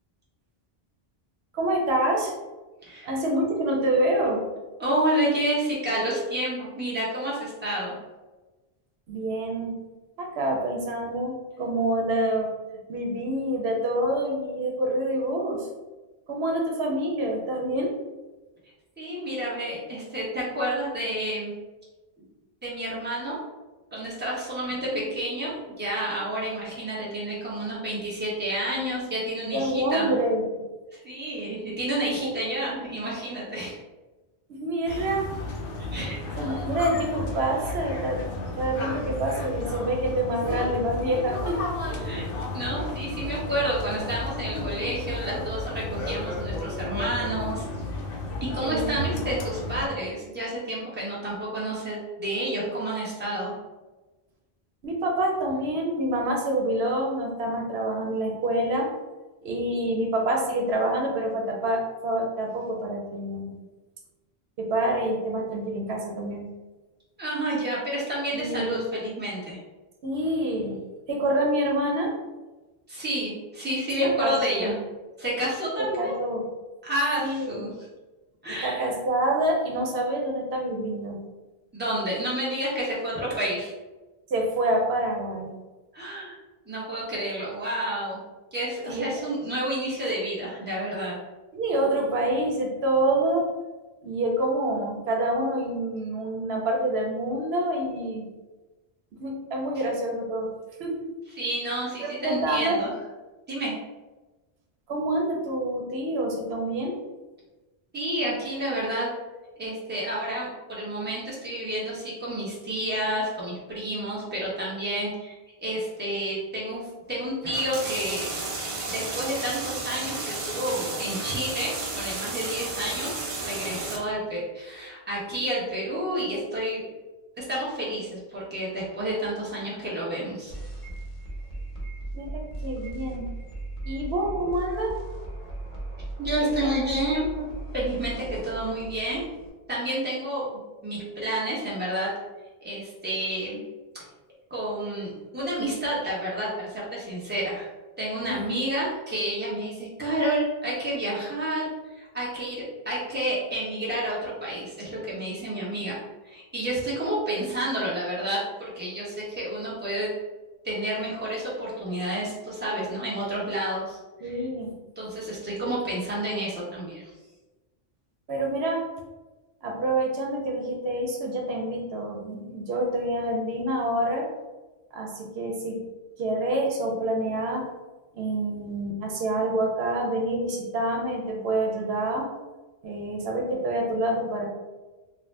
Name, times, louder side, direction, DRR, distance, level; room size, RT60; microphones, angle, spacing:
voice 1, 1.5-2.3 3.0-4.5 9.1-9.8 10.2-15.7 16.3-17.9 24.9-25.0 29.5-30.5 32.1-32.3 34.5-35.3 36.4-38.2 38.5-42.2 48.6-49.2 54.8-58.9 59.4-63.5 64.6-66.5 68.3-68.8 70.0-70.8 71.1-72.1 74.0-74.8 75.9-76.5 77.2-77.7 78.5-81.2 84.3-85.5 88.9-89.2 91.5-93.4 94.0-98.3 99.2-100.5 100.8-101.0 102.0-102.8 104.9-106.9 132.1-133.3 133.8-134.9 136.4-136.8 137.4-137.5 148.2-148.5 164.2-164.8 168.3-168.8 169.6-174.3 174.9-175.8 176.2-177.6 178.1-182.3 182.8-184.5, right 1 dB, 85° right, 0 dB, 0.9 m, -27 dB
voice 2, 2.8-3.1 4.8-8.0 19.0-21.5 22.2-22.3 22.6-23.4 23.9-30.1 31.0-33.8 34.9-35.1 35.9-36.2 42.0-42.3 42.5-47.7 48.4-53.5 67.2-69.6 72.9-74.7 75.2-76.1 76.8-77.7 78.4-78.9 81.7-83.7 85.9-86.4 86.7-88.2 88.5-91.2 99.7-99.8 101.3-102.9 103.5-103.7 107.9-109.1 109.6-116.8 117.1-118.3 118.9-126.8 127.4-130.5 136.2-137.3 137.7-139.2 139.7-140.4 140.8-142.1 142.6-143.6 144.5-147.7 148.0-156.0 156.2-158.4 158.7-160.1 160.6-164.3 165.0-167.1, right 1 dB, 10° right, -7 dB, 0.8 m, -30 dB
sound 1, 34.9-49.9, left 2 dB, 70° left, 0.7 m, -33 dB
sound 2, 117.4-124.0, right 3 dB, 45° right, 0.4 m, -33 dB
sound 3, 130.5-139.5, right 2 dB, 35° left, 0.8 m, -37 dB
2.7 x 2.1 x 3.2 m, 1.2 s
omnidirectional pair, 1.0 m